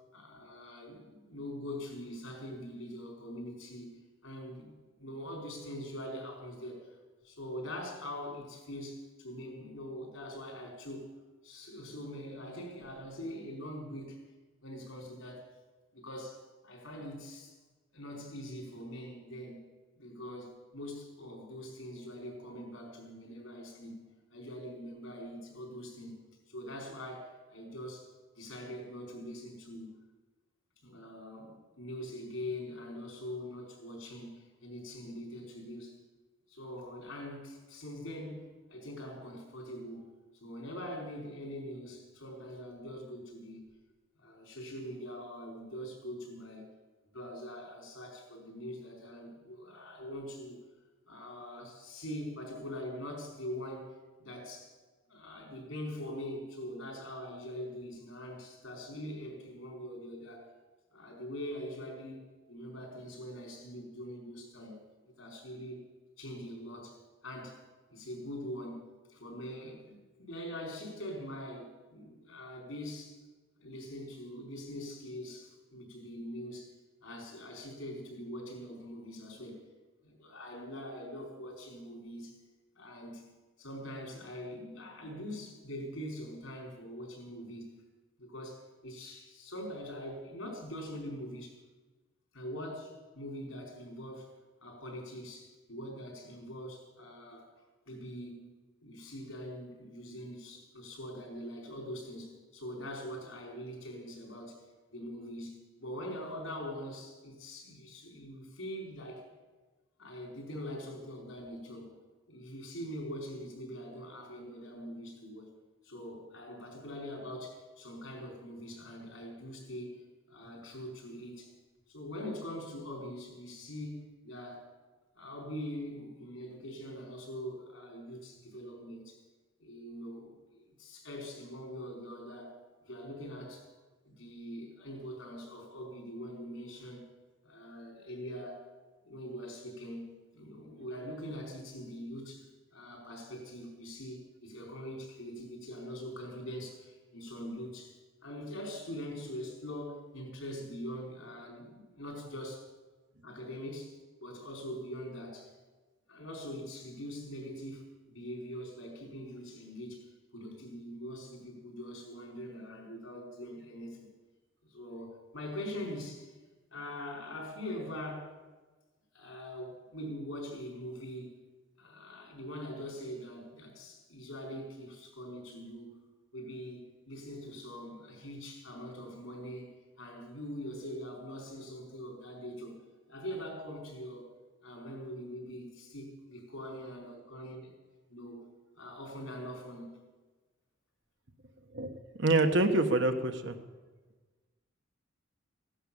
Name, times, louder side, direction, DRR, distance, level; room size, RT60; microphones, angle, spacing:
voice 1, 0.1-7.0 7.2-11.1 11.4-14.2 14.6-15.4 15.9-17.6 17.9-19.7 20.0-28.1 28.4-30.0 30.8-36.0 36.5-40.1 40.4-43.7 44.2-46.7 47.0-50.6 51.1-53.9 54.2-54.8 55.1-60.5 60.9-62.2 62.5-64.8 65.2-65.9 66.2-67.6 67.9-73.2 73.6-76.7 77.0-79.6 80.0-82.4 82.7-83.3 83.6-87.8 88.2-91.6 92.3-94.3 94.6-97.5 97.9-98.6 98.8-104.6 104.9-109.3 110.0-111.9 112.3-115.5 115.8-121.5 121.9-124.7 125.1-129.2 129.6-133.7 134.0-137.1 137.4-138.7 139.0-152.6 153.2-155.5 156.1-164.1 164.7-166.4 166.7-168.3 169.1-171.4 171.8-176.0 176.3-182.8 183.1-184.3 184.6-187.7 188.1-188.5 188.7-190.0, equal, 85° left, 0 dB, 5.0 m, -43 dB
voice 2, 192.2-193.6, right 2 dB, 60° right, 7 dB, 1.3 m, -26 dB
16.5 x 11.5 x 7.1 m, 1.3 s
head